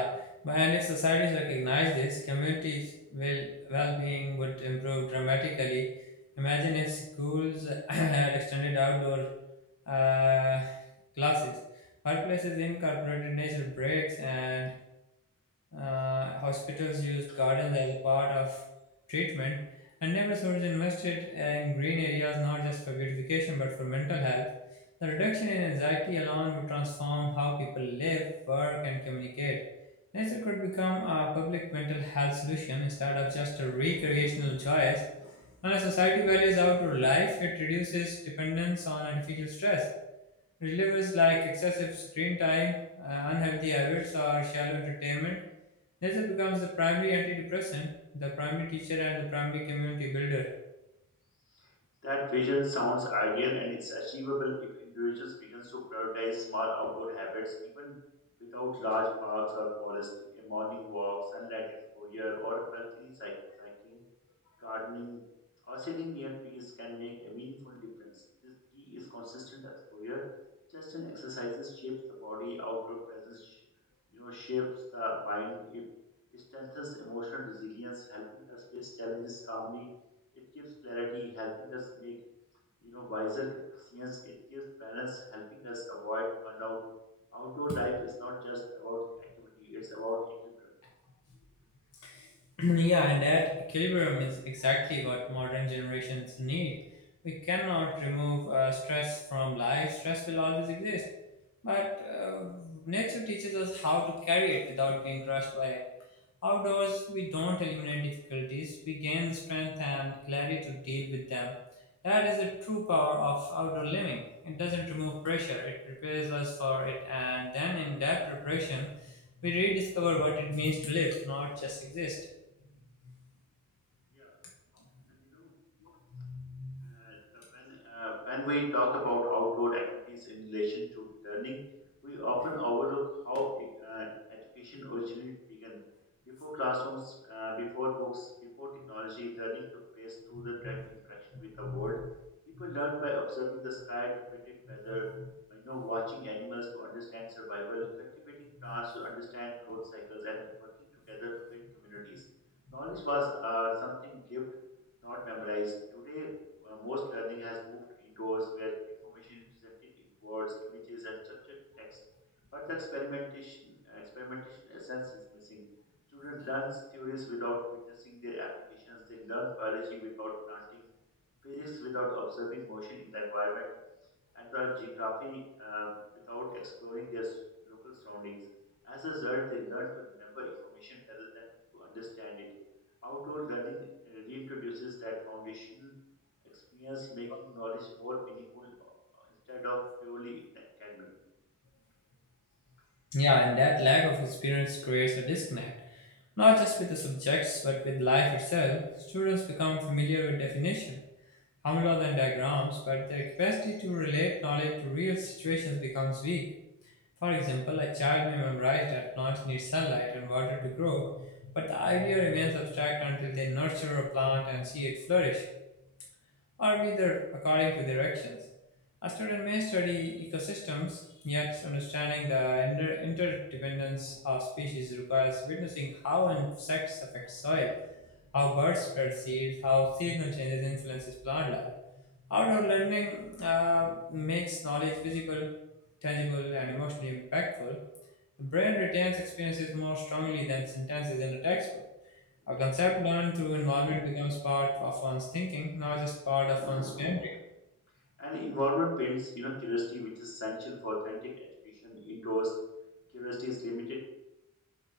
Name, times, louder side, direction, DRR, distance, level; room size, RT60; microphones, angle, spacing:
voice 1, 0.0-5.9 6.4-9.3 9.9-10.8 11.2-11.6 12.0-14.7 15.7-18.6 19.1-19.6 20.0-24.5 25.0-29.6 30.1-35.3 35.6-39.9 40.6-45.4 46.0-47.9 48.1-50.5 92.0-92.3 92.6-96.7 97.2-101.0 101.6-105.8 106.4-111.5 112.0-119.2 119.4-122.2 126.1-126.9 140.3-140.8 141.6-141.8 148.6-148.7 193.1-196.0 196.4-201.0 201.6-206.4 207.2-215.5 216.6-218.4 219.0-227.7 228.3-231.7 232.3-235.5 236.0-237.8 238.4-241.8 242.5-247.3, left 2 dB, 90° left, 0 dB, 1.0 m, -30 dB
voice 2, 52.0-57.9 58.5-60.1 60.3-61.6 61.9-63.3 63.6-64.0 64.6-65.2 65.7-68.1 68.7-70.2 70.7-71.9 72.2-73.5 74.1-74.6 74.9-75.8 76.3-79.9 80.5-82.1 82.8-83.4 83.7-86.8 87.3-89.0 89.4-90.2 124.1-124.3 125.3-125.5 126.9-127.1 127.5-131.6 132.0-133.0 133.2-134.1 134.5-135.3 135.6-135.8 136.4-138.3 138.6-139.6 140.0-141.0 141.4-141.9 142.6-144.1 144.7-145.0 145.5-147.8 148.4-150.4 151.1-152.2 152.7-154.4 155.0-156.3 156.6-158.7 159.0-159.4 160.2-161.1 162.5-164.4 164.6-165.0 165.3-165.6 166.1-167.6 168.0-168.5 168.9-170.8 171.4-173.7 174.3-175.9 176.3-177.3 177.7-177.8 178.0-178.4 178.8-179.9 180.2-180.5 180.8-181.3 181.7-182.4 183.0-185.9 186.7-188.7 189.5-190.4 190.8-191.1 246.6-247.3 248.2-251.2 251.8-252.5 253.1-254.1, left 1 dB, 55° left, -4 dB, 3.3 m, -37 dB
11.0 x 4.7 x 4.0 m, 0.93 s
head